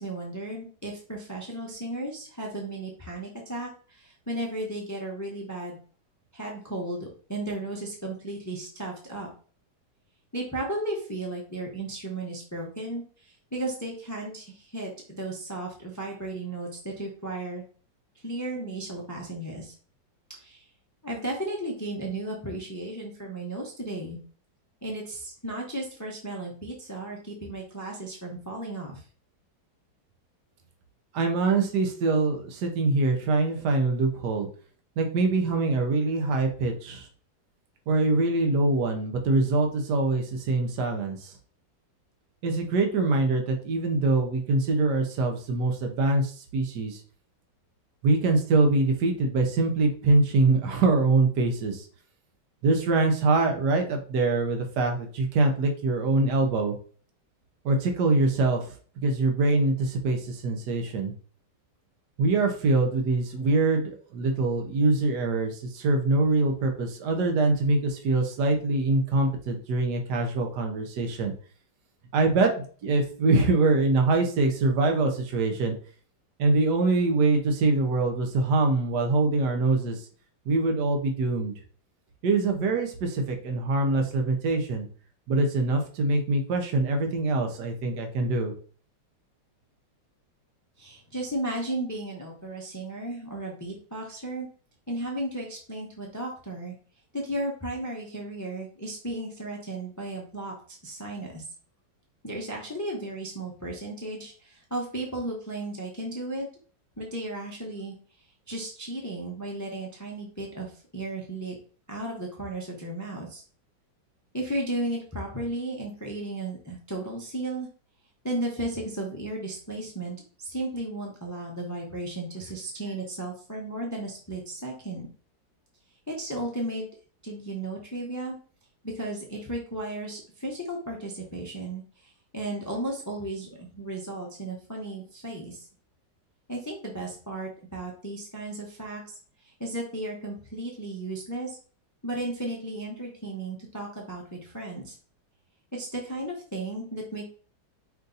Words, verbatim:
I wonder if professional singers have a mini panic attack whenever they get a really bad head cold and their nose is completely stuffed up. They probably feel like their instrument is broken because they can't hit those soft, vibrating notes that require clear nasal passages. I've definitely gained a new appreciation for my nose today. And it's not just for smelling pizza or keeping my glasses from falling off. I'm honestly still sitting here trying to find a loophole, like maybe humming a really high pitch or a really low one, but the result is always the same silence. It's a great reminder that even though we consider ourselves the most advanced species, we can still be defeated by simply pinching our own faces. This ranks high, right up there with the fact that you can't lick your own elbow or tickle yourself because your brain anticipates the sensation. We are filled with these weird little user errors that serve no real purpose other than to make us feel slightly incompetent during a casual conversation. I bet if we were in a high stakes survival situation and the only way to save the world was to hum while holding our noses, we would all be doomed. It is a very specific and harmless limitation, but it's enough to make me question everything else I think I can do. Just imagine being an opera singer or a beatboxer and having to explain to a doctor that your primary career is being threatened by a blocked sinus. There's actually a very small percentage of people who claim they can do it, but they are actually just cheating by letting a tiny bit of air leak out of the corners of their mouths. If you're doing it properly and creating a a total seal, then the physics of air displacement simply won't allow the vibration to sustain itself for more than a split second. It's the ultimate did you know trivia because it requires physical participation and almost always results in a funny face. I think the best part about these kinds of facts is that they are completely useless but infinitely entertaining to talk about with friends. It's the kind of thing that make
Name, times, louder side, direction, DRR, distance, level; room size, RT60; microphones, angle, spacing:
voice 1, 0.0-5.8 6.3-9.3 10.3-17.6 18.2-19.7 20.4-20.7 21.0-24.2 24.8-29.0 90.8-94.5 94.9-96.7 97.1-100.5 100.8-101.4 102.2-106.5 107.0-107.9 108.5-111.5 111.9-113.4 114.3-117.7 118.2-125.0 126.1-126.9 127.2-128.4 128.8-135.7 136.5-139.0 139.4-141.5 142.0-145.0 145.7-147.2, right 1 dB, 15° left, -1 dB, 0.7 m, -34 dB
voice 2, 31.1-34.5 35.0-37.1 37.9-41.3 42.4-47.0 48.0-51.9 52.6-56.8 57.6-61.1 62.2-71.3 72.1-75.8 76.4-80.1 80.5-81.5 82.2-84.9 85.3-88.5, right 3 dB, 70° right, 4 dB, 1.4 m, -24 dB
5.1 x 2.6 x 3.9 m, 0.42 s
omnidirectional pair, 2.0 m